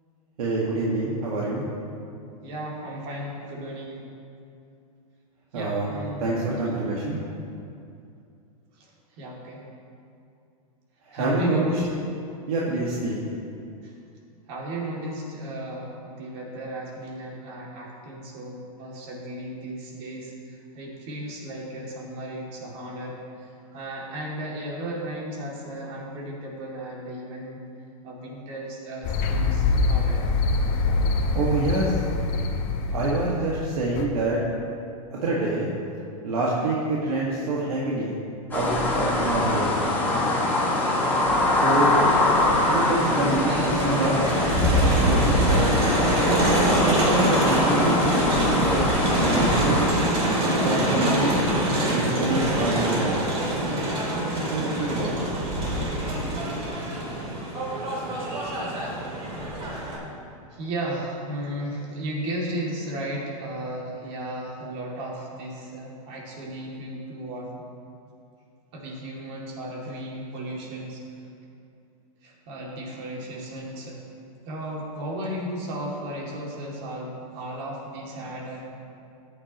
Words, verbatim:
Hey, good evening. How are you? Yeah, I'm fine. Good evening. Yeah, Uh, mm, Thanks for the information. yeah, okay. Have Have you you noticed? noticed? Yeah, please speak. Have you noticed uh, the weather has been uh, uh, acting so uh, struggling these days? It feels like uh, summer it's on it, uh, and uh, ever rains as uh, unpredictable, and even uh, winter uh, spills away. Oh, yes. I was just saying that other day. Last week it rained so heavily all across Norway. So two days coming summer was the most peace I know. What do you think about it? Yeah, mm, you guessed it's right. Uh, yeah, a lot of this uh, actually due to what the humans are doing, pollutions, uh, deforestations, uh, overuse of resources. All all of these add up.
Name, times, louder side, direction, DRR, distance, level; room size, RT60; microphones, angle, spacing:
voice 1, 0.4-1.7 5.5-5.9 6.2-7.2 11.1-11.8 12.5-13.2 31.3-32.0 32.9-34.4 35.1-35.7 36.2-38.1 38.5-39.7 41.6-42.0 42.7-44.3 44.7-46.0 46.9-48.9 49.1-49.9 50.6-51.4 51.8-53.2 54.5-55.1, right 2 dB, 75° right, -5 dB, 1.9 m, -26 dB
voice 2, 2.4-4.0 5.5-6.3 8.7-9.6 11.1-11.9 13.8-13.9 14.5-27.6 28.0-30.3 60.5-67.7 68.7-71.0 72.2-74.0 74.4-78.6, right 1 dB, 45° right, -3 dB, 2.6 m, -35 dB
sound 1, 29.0-34.0, left 3 dB, 40° left, 1.0 m, -24 dB
sound 2, 38.5-49.9, left 1 dB, 10° left, 2.0 m, -23 dB
Crowd, 41.7-60.0, right 1 dB, 30° right, 2.4 m, -25 dB
13.5 x 8.7 x 3.1 m, 2.5 s
supercardioid pair, 145°, 19 cm